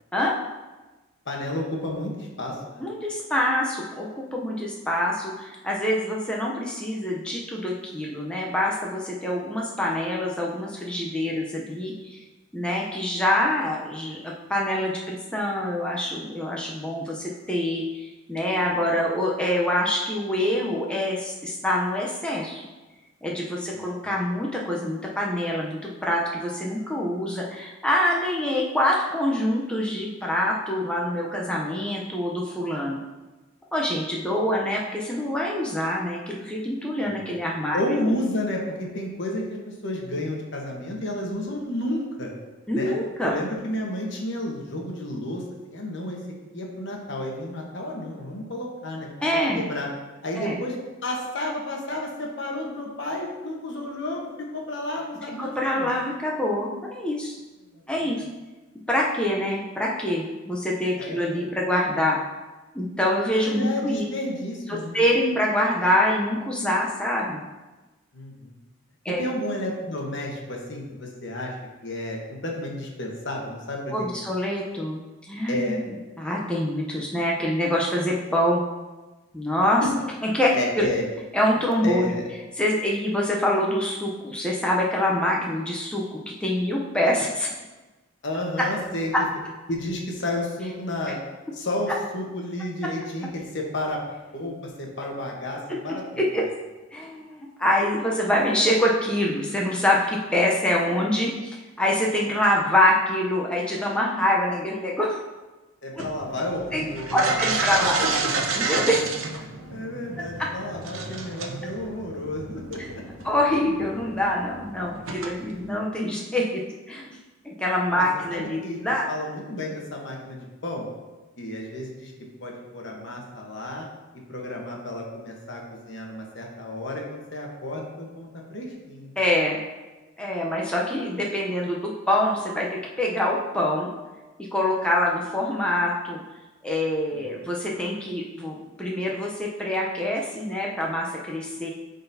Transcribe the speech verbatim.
Hã? Panela ocupa muito espaço, né. Muito espaço, ocupa muito espaço, às vezes você não precisa de tudo aquilo, né, basta você ter algumas panelas, algumas frigideiras ali, né, que já j panela de pressão eu acho eu acho bom você ter, né, agora o eh, eu acho que o erro é es está no excesso, é de você colocar muita coisa, muita panela, muito prato que você nunca usa. "Ah, ganhei quatro conjuntos de prato lá no meu casamento ou do fulano". Ô gente, doa, né, porque você não vai usar, né, aquilo fica entulhando aquele armário Ou ali. usa, né, porque tem coisa que as pessoas ganham de casamento e elas usam nunca, né. Eu Nunca. lembro que minha mãe tinha jogo de louça, assim: "Ah não, esse aqui é para o Natal", aí vinha o Natal: "Ah não, vamos colocar, né, para não É, quebrar". Aí é. depois passava, passava, separou do meu pai, nunca usou o jogo, ficou para lá, não sabe Ficou mais para usar. lá e acabou, é isso, é isso. Exatamente. Pra quê, né, pra quê você ter aquilo É. ali para guardar? Então eu vejo Pois é, muito isso, desperdício, pessoas né. terem para guardar e nunca usar, sabe. Uhum. E tem É. algum eletrodoméstico, assim, que você acha que é completamente dispensável, não sabe para que que Obsoleto? É. Ah, tem muitos, né, aquele negócio de fazer pão. Nossa, quem que é aquilo? É, é. É um trombone. É. Você e você falou do suco, você sabe aquela máquina de suco que tem mil peças? Aham, sei que que diz que sai o suco na só o suco ali direitinho, que ele separa a polpa, separa o bagaço, separa tudo. Isso. Aí você vai mexer com aquilo, você não sabe que peça é onde, aí você tem que lavar aquilo, aí te dá uma raiva naquele negócio. É para lavar é horrível, né. ele para lá. É verdade, para lavar aquele negócio é horroroso. Horrível, não dá não, não, aquilo ali não tem jeito. Aquela Mas você máquina sabe ali que que dá falam muito bem dessa máquina de pão? Que às vezes diz que pode pôr a massa lá e programar para ela começar a cozinhar numa certa hora e quando você acorda o teu pão está fresquinho. É, é, mas só que dependendo do pão, você vai ter que pegar o pão e colocar lá no formato, eh, você tem que vo primeiro você pré-aquece, né, para a massa crescer,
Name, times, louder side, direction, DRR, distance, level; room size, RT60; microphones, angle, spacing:
voice 1, 1.3-2.8 18.6-18.7 23.7-24.1 37.0-37.4 37.7-42.3 42.7-42.9 43.2-45.4 45.7-46.2 46.5-49.9 50.2-50.8 51.0-55.9 57.9-58.1 61.0-61.4 63.5-64.9 68.1-68.6 69.2-71.5 71.8-74.2 75.5-75.8 80.5-81.1 81.8-82.3 88.2-89.1 89.7-91.2 91.5-94.0 94.3-96.5 105.8-108.1 109.7-113.0 118.0-118.1 118.3-118.8 119.1-120.9 121.4-122.1 122.4-123.9 124.3-129.1 137.1-137.2, left 1 dB, 60° left, 0 dB, 1.1 m, -31 dB
voice 2, 2.8-12.2 12.5-22.6 23.2-33.0 33.7-37.8 38.1-38.2 42.7-43.3 49.2-49.6 50.3-50.5 55.4-57.4 57.9-58.2 58.9-62.2 62.7-64.0 64.7-67.4 69.0-69.3 73.9-75.7 76.2-78.7 79.3-79.8 80.2-80.9 81.3-82.1 82.6-87.5 96.2-96.4 96.9-105.2 105.9-106.0 106.7-108.0 108.6-109.0 113.2-116.6 116.9-117.2 117.4-119.1 129.2-129.6 130.2-132.7 133.0-133.9 134.5-136.2 136.6-141.7, left 1 dB, 5° left, -3 dB, 0.5 m, -25 dB
sound 1, 106.0-115.7, right 4 dB, 85° right, 0.7 m, -31 dB
11.0 x 3.9 x 2.7 m, 1.2 s
head